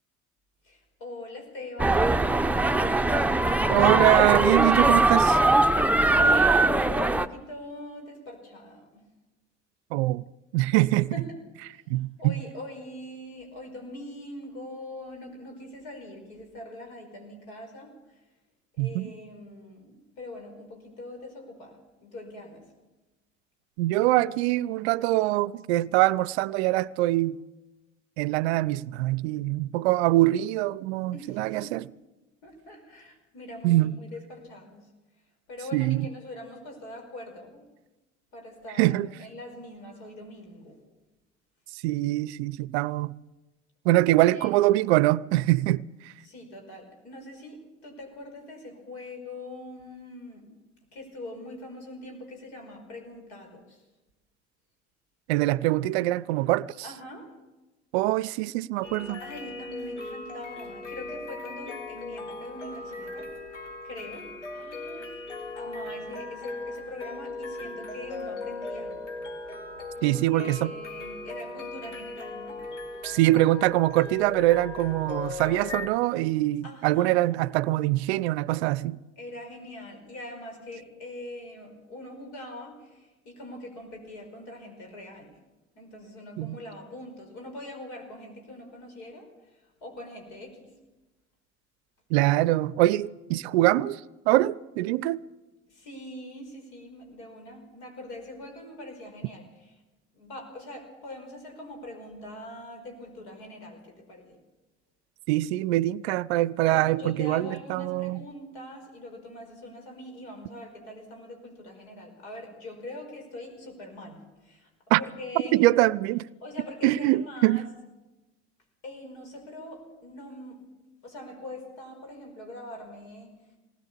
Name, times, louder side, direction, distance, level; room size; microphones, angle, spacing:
voice 1, 0.6-3.3 6.1-9.0 11.1-11.4 11.7-11.8 12.2-18.2 18.8-22.6 31.1-31.7 32.4-34.9 35.5-37.7 38.3-40.8 44.1-44.5 46.2-50.5 50.9-53.8 56.8-57.3 59.2-63.3 63.8-65.3 65.6-69.0 70.0-72.6 76.6-77.4 79.2-85.4 85.8-90.7 95.7-99.7 100.1-104.4 106.7-114.7 115.0-115.7 116.4-117.6 118.8-120.6 121.0-123.3, left 1 dB, 65° left, 5.3 m, -43 dB
sound 1, 1.8-7.3, right 2 dB, 5° right, 0.7 m, -21 dB
voice 2, 3.7-5.4 9.9-10.2 10.5-11.1 11.9-12.3 18.8-19.1 23.8-27.4 28.2-31.8 33.6-33.9 35.7-36.1 38.8-39.1 41.8-43.1 43.8-45.9 55.3-56.7 57.9-59.2 70.0-70.7 73.0-79.0 86.4-86.6 92.1-94.0 94.3-95.2 105.3-108.2 114.9-115.0 115.5-116.3 116.8-117.7, right 17 dB, 65° right, 0.6 m, -23 dB
sound 2, 58.8-75.9, left 2 dB, 85° left, 1.8 m, -38 dB
19.5 x 19.5 x 7.0 m
figure-of-eight pair, 60°, 35 cm